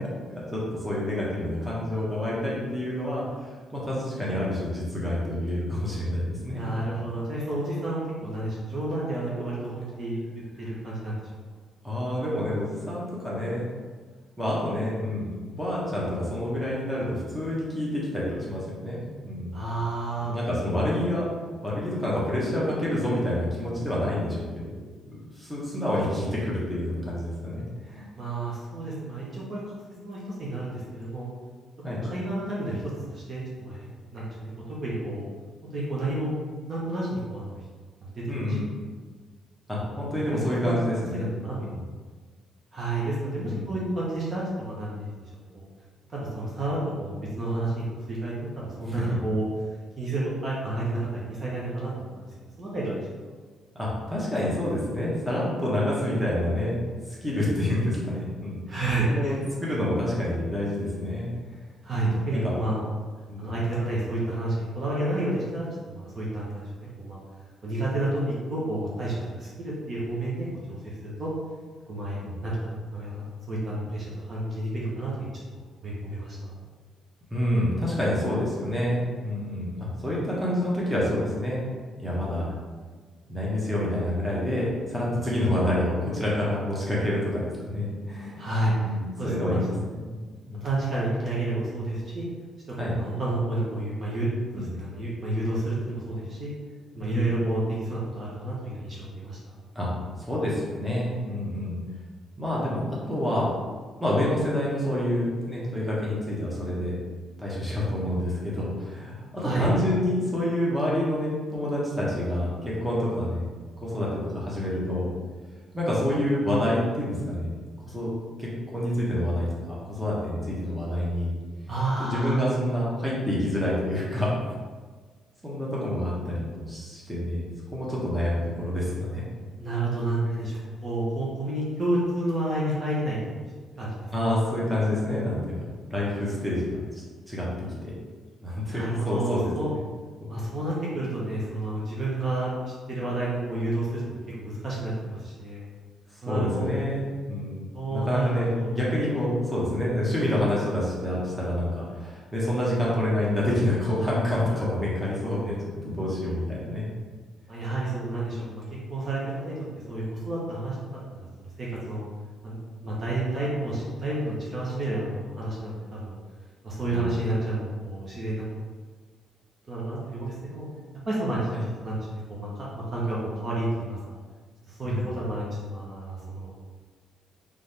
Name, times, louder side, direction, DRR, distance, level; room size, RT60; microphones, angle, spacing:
voice 1, 0.5-3.2 3.7-6.6 6.9-7.1 11.8-13.7 14.4-19.6 20.2-21.3 21.6-24.7 25.4-28.1 31.8-32.0 38.3-38.7 39.7-41.3 41.6-41.8 43.4-43.7 48.9-49.2 53.7-56.8 57.2-58.7 59.1-59.3 59.6-61.3 61.9-62.5 63.3-63.6 72.2-72.3 77.3-81.6 82.0-82.5 83.3-87.5 87.7-89.6 89.9-90.2 90.5-90.6 92.8-92.9 94.5-94.7 97.0-97.3 99.7-99.9 100.2-101.8 102.4-102.8 103.1-103.5 104.0-107.0 107.4-113.4 113.8-115.1 115.7-117.5 117.9-118.1 118.4-121.3 122.0-124.3 125.4-127.4 127.7-129.2 134.1-135.5 135.9-136.8 137.3-137.9 138.4-139.8 140.2-140.5 146.2-155.5 155.8-156.9 166.8-167.0 171.5-171.7 174.8-175.0, left 1 dB, 5° right, -7 dB, 1.4 m, -28 dB
voice 2, 6.5-10.2 10.6-11.2 19.5-20.3 28.1-29.7 30.0-31.3 32.0-35.2 35.7-36.3 36.7-37.6 38.0-38.6 39.7-39.8 40.3-40.8 41.1-41.7 42.7-45.1 45.5-45.6 46.1-49.4 50.0-52.1 52.6-53.0 58.7-59.4 61.8-62.8 63.4-67.2 67.6-71.3 71.9-76.5 88.4-88.9 89.2-89.6 90.6-92.2 92.7-94.3 94.6-96.5 96.9-99.6 109.4-109.7 121.7-122.4 129.6-133.4 133.8-134.1 138.7-139.7 140.3-145.7 146.2-146.7 147.7-148.8 157.5-158.6 158.9-159.6 159.9-160.8 161.1-161.3 161.6-162.0 162.4-162.6 162.8-166.2 166.6-168.4 169.7-170.6 171.1-171.5 171.8-174.0 174.7-176.5, right 2 dB, 40° right, -6 dB, 1.2 m, -30 dB
3.9 x 3.5 x 3.4 m, 1.4 s
cardioid pair, 90°, 0 cm